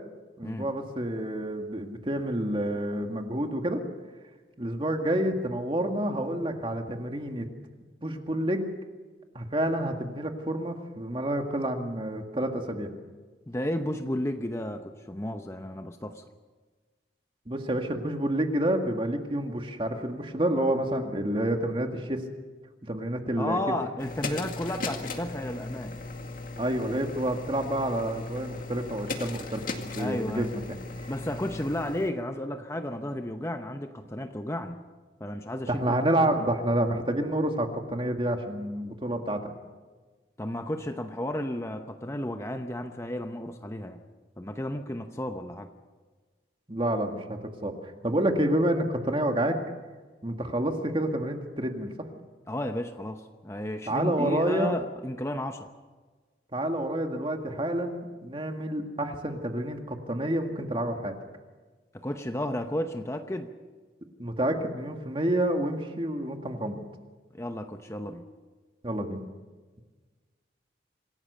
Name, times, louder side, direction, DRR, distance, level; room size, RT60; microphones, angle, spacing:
voice 1, 0.4-3.8 4.6-7.5 8.0-8.7 9.4-12.9 17.5-22.2 22.9-23.6 26.6-29.6 29.9-30.5 35.7-39.5 46.7-47.2 47.6-47.7 48.0-49.5 50.2-51.9 53.9-54.7 56.5-61.2 64.2-66.8 68.8-69.2, right 1 dB, 30° right, 4 dB, 2.0 m, -28 dB
voice 2, 13.5-16.2 23.4-26.0 30.0-30.5 31.1-34.8 35.2-36.0 40.4-44.0 44.4-45.7 52.5-55.7 61.9-63.5 67.3-68.3, left 1 dB, 15° left, 6 dB, 0.8 m, -33 dB
sound 1, 24.0-32.1, left 3 dB, 50° left, 2.1 m, -37 dB
26.5 x 16.5 x 6.8 m, 1.4 s
head